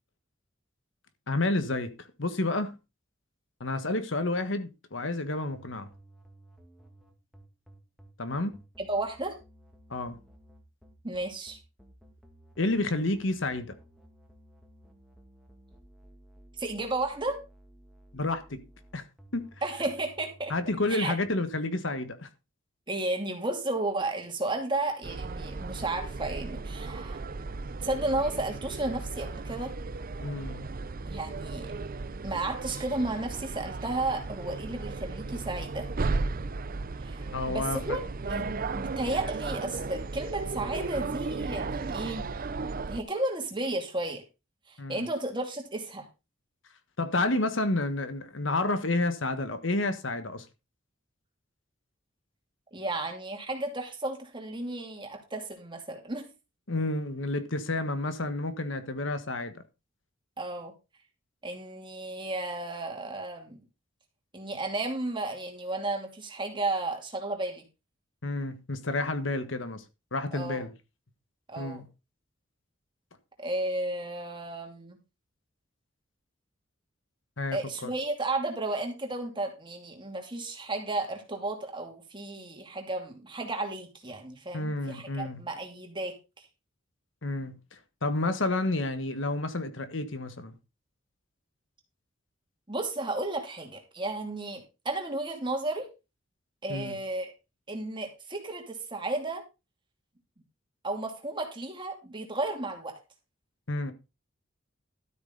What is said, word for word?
أعمال ازيك؟ بصي بقى، أنا هسألك سؤال واحد وعايز إجابة مقنعة. تمام؟ إجابة واحدة. اه. ماشي. ايه اللي بيخليكي سعيدة؟ في إجابة واحدة. براحتك. هاتي كل الحاجات اللي بتخليكي سعيدة. يعني بص، هو السؤال ده يعني مش عارفة يعني. تصدق ان انا ما سألتوش لنفسي قبل كده. مم. يعني ما قعدتش كده مع نفسي سألتها هو ايه اللي بيخليكي سعيدة. بس هو هو بيتهيألي اصل كلمة سعادة دي يعني ايه، هي كلمة نسبية شوية. يعني انت مم. ما تقدرش تقيسها. طب تعالي مثلا ن- ن- نعرف ايه هي السعادة الأول، ايه هي السعادة أصلا؟ يعني حاجة تحصل تخليني ابتسم مثلا. مم. الابتسامة مثلا ممكن نعتبرها سعادة. اه. اني آه، اني انام يعني وانا مفيش حاجة شاغلة بالي. مم. مستريحة البال كده مثلا، راحة اه. البال. اه. مم. آم، ها آه، فكري. شوية قاعدة بروقان كده وانت يعني مفيش حاجة ارتباط او في حاجة حاجة عليك، يعني فاهم، في مم. حاجة مم. مأيداك. مم. طب مثلا يعني لو مثلا اترقيتي مثلا. بص هقول لك حاجة، يعني انا من وجهة نظري مم. آه، ان فكرة السعادة او مفهومك ليها بيتغير مع الوقت. مم.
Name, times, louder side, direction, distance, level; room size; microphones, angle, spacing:
voice 1, 1.3-2.7 3.6-5.9 8.2-8.5 9.9-10.2 12.6-13.7 18.1-18.6 18.9-19.0 19.3-19.5 20.5-22.3 30.2-30.7 37.3-38.0 44.8-45.1 47.0-50.4 56.7-59.6 68.2-69.8 70.1-70.7 71.6-71.9 77.4-77.9 84.5-85.4 87.2-90.5 96.7-97.0 103.7-103.9, left 2 dB, 65° left, 1.4 m, -30 dB
sound 1, 5.5-21.3, right 1 dB, ahead, 2.2 m, -56 dB
voice 2, 8.8-9.4 11.0-11.6 16.6-17.4 19.6-20.5 20.9-21.1 22.9-27.2 27.8-29.7 31.0-31.8 32.2-35.9 37.0-38.0 38.3-42.3 42.9-44.2 44.7-46.1 52.7-56.3 60.4-60.7 61.4-63.6 64.3-67.6 70.3-70.7 71.5-71.9 73.4-75.0 77.5-86.2 92.7-95.9 96.6-97.3 97.7-99.4 100.8-103.0, right 2 dB, 25° right, 2.7 m, -33 dB
sound 2, 25.0-43.0, right 3 dB, 45° right, 0.6 m, -35 dB
12.5 x 8.2 x 4.0 m
head